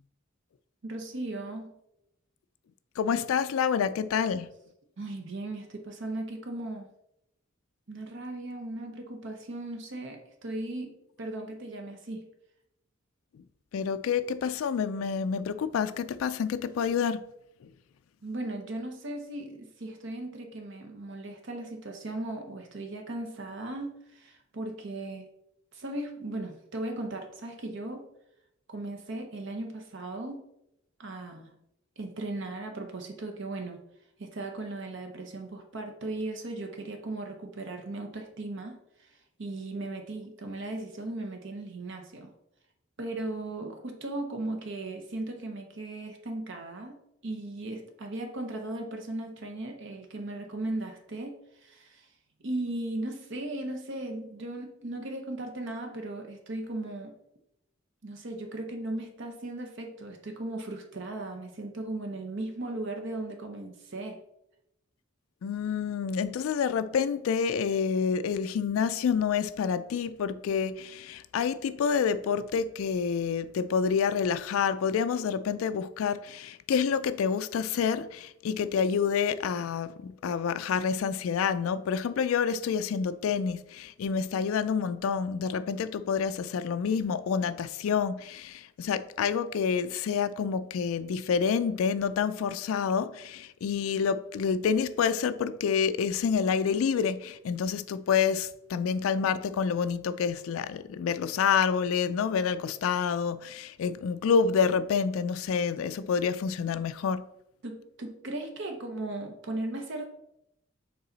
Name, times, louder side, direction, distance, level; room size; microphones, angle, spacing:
voice 1, 0.8-1.7 5.0-6.9 7.9-12.3 18.2-25.3 25.7-28.1 28.7-30.4 31.0-31.5 32.0-33.8 34.2-42.3 43.0-47.0 47.2-52.1 52.4-57.1 58.0-64.2 107.6-110.1, right 2 dB, 60° right, 0.8 m, -37 dB
voice 2, 3.0-4.5 13.7-17.2 17.6-17.7 65.4-107.2, left 6 dB, 85° left, 0.3 m, -28 dB
6.6 x 4.0 x 3.9 m
head